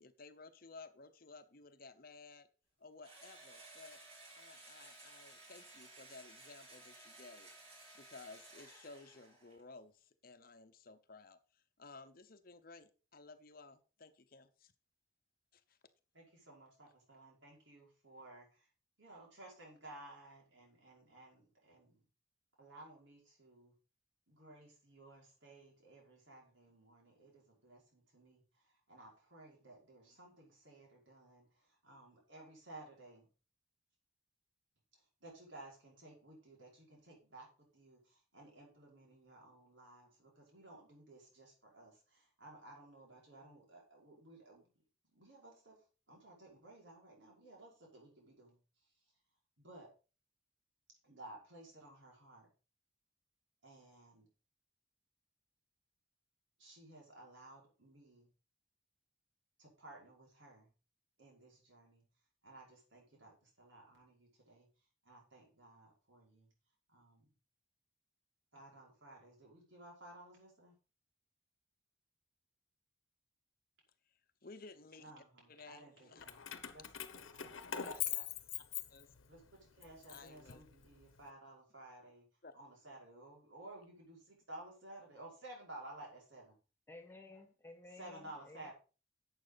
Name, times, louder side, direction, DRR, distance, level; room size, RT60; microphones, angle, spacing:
voice 1, 0.0-2.5 2.8-4.0 4.4-7.5 7.9-14.7 15.5-15.8 74.4-75.1 75.5-76.3 77.9-78.0 78.9-79.1 80.1-80.6 82.4-82.5, left 3 dB, 45° left, 9 dB, 0.9 m, -56 dB
Engine / Drill, 3.0-9.6, right 2 dB, 30° right, 6.1 m, -57 dB
voice 2, 16.1-18.5 19.0-22.0 22.6-23.7 24.3-28.4 28.9-31.5 31.8-33.3 35.2-37.5 37.7-38.0 38.3-44.7 45.1-45.8 46.1-48.6 49.6-49.9 51.0-52.5 53.6-54.3 56.6-58.3 59.6-60.7 61.2-62.0 62.4-64.7 65.1-66.5 66.9-67.2 68.5-70.7 75.0-76.3 76.7-76.8 77.1-77.5 77.8-78.3 79.3-79.4 79.8-82.3 82.5-86.5 87.9-88.7, right 1 dB, 75° right, -2 dB, 5.4 m, -56 dB
Keys jangling, 76.2-79.4 79.8-81.1, left 10 dB, 90° left, 1.0 m, -42 dB
voice 3, 86.9-88.7, left 2 dB, 10° left, 5 dB, 1.6 m, -55 dB
12.0 x 8.0 x 4.1 m, 0.35 s
head